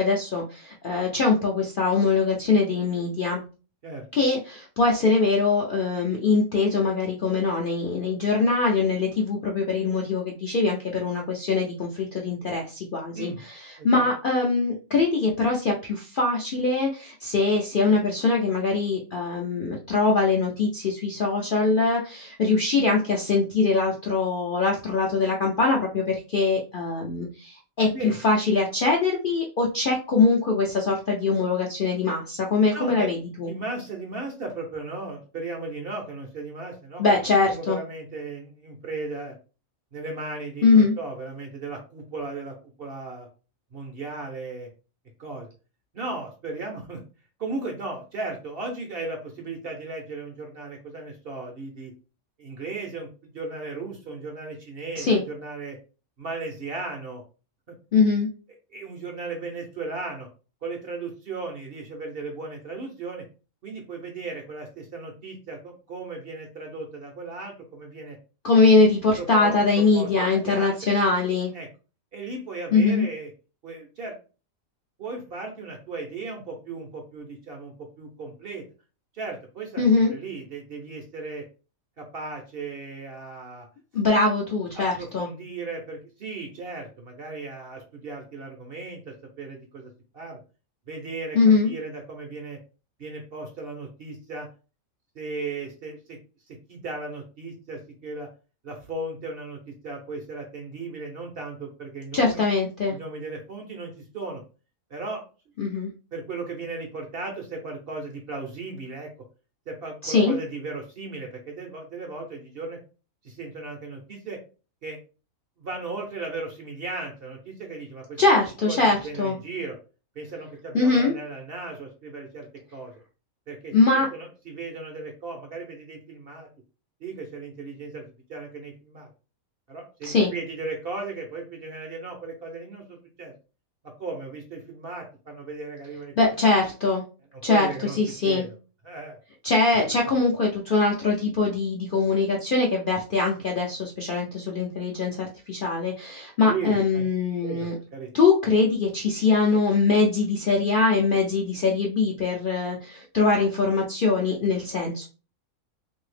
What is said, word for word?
Adesso, ehm, c'è un po' questa omologazione dei media, Certo. che può essere vero, uhm, inteso magari come no, nei nei giornali o nelle T V proprio per il motivo che dicevi, anche per una questione di conflitto di interessi quasi. Mh, esa Ma, uhm, credi che però sia più facile se si è una persona che magari, uhm, trova le notizie sui social, riuscire anche a sentire l'altro l'altro lato della campana proprio perché, uhm, è più Sì. facile accedervi o c'è comunque questa sorta di omologazione di massa? Come come No, la di vedi tu? di massa di massa proprio no, speriamo di no, che non sia di massa, no, Beh, perché siamo certo. veramente in in preda nelle mani di non Mh-mh. so, veramente della cupola della cupola mondiale e cose. No, speriamo comunque no, certo, oggi che hai la possibilità di leggere un giornale, cosa ne so, di di inglese, un giornale russo, un giornale cinese, un Sì. giornale malesiano Mh-mh. e e un giornale venezuelano, con le traduzioni riesci a aver delle buone traduzioni, quindi puoi vedere quella stessa notizia co come viene tradotta da quell'altro, come viene Come viene sotto riportata dai sottoposta media dagli altri, internazionali. ecco. E lì puoi Mh-mh. avere puoi cer puoi farti una tua idea un po' più un po' più diciamo, un po' più completa. Certo, poi sta Mh-mh. sempre lì, de devi essere capace a Bravo tu, certo. approfondire perché sì, certo, magari a studiarti l'argomento, a sapere di cosa si parla, vedere, Mh-mh. capire da come viene viene posta la notizia, se se se se chi dà la notizia, sì che la la fonte è una notizia può essere attendibile, non tanto perché i nomi i Certamente. nomi delle fonti non ci sono, però s Mh-mh. per quello che viene riportato se è qualcosa di plausibile, ecco, se è pa Sì. qualcosa di verosimile, perché del vo delle volte oggigiorno si sentono anche notizie che vanno oltre la verosimiglianza, notizie che dici: "Ma questi qua si Certo, correggono in certo. giro, pensano che c'abbiamo Mh-mh. l'anello al naso a scrivere certe cose", perché si Ma sentono si vedono delle co magari vedi dei filmati, sì che c'è l'intelligenza artificiale anche nei filmati, però senti Sì. vedi delle cose che poi più ti viene da dire: "No, quelle cose lì non son successe". Ma come? Ho visto i filmati, fanno vedere che arrivano i Beh, filmati. certo, Eh, non puoi dire che certo, non sì, sì. succedono. Eh. C'è c'è comunque tutto un altro tipo di di comunicazione che verte anche adesso specialmente sull'intelligenza artificiale. Ma, Sì, eh, quello ehm, per carità. tu credi che ci siano mezzi di serie A e mezzi di serie B per trovare informazioni? Nel senso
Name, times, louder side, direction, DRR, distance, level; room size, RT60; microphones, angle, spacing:
voice 1, 0.0-3.4 4.1-33.5 37.0-37.8 40.6-40.9 55.0-55.2 57.9-58.3 68.4-71.5 72.7-73.0 79.8-80.1 83.9-85.3 91.3-91.7 102.1-103.0 105.6-105.9 110.0-110.3 118.2-119.4 120.7-121.1 123.7-124.1 130.0-130.3 136.2-137.0 137.4-138.4 139.4-147.7 148.1-155.1, left 4 dB, 60° left, -1 dB, 0.5 m, -22 dB
voice 2, 13.8-14.1 27.8-28.2 32.7-33.1 33.5-37.0 37.5-39.3 39.9-43.3 43.7-44.7 45.2-45.5 45.9-47.0 47.4-51.9 52.4-53.1 53.3-55.8 56.2-57.2 57.7-57.8 58.7-60.3 60.6-63.2 63.6-68.2 69.1-71.0 71.5-71.7 72.1-73.3 73.6-74.2 75.0-78.6 79.1-81.4 82.0-83.7 84.7-90.4 90.9-91.4 91.7-92.6 93.0-94.5 95.1-96.2 96.7-98.3 98.6-102.4 102.9-104.4 104.9-105.2 106.1-109.1 109.7-112.8 113.2-114.4 114.8-115.0 115.6-119.8 120.1-122.9 123.5-126.5 127.0-128.0 128.3-129.1 129.7-133.3 134.0-136.1 136.4-136.5 137.5-138.0 138.2-138.5 138.8-139.2 146.5-147.1 147.4-148.1, right 3 dB, 55° right, 2 dB, 0.7 m, -36 dB
2.8 x 2.7 x 3.2 m, 0.34 s
omnidirectional pair, 1.5 m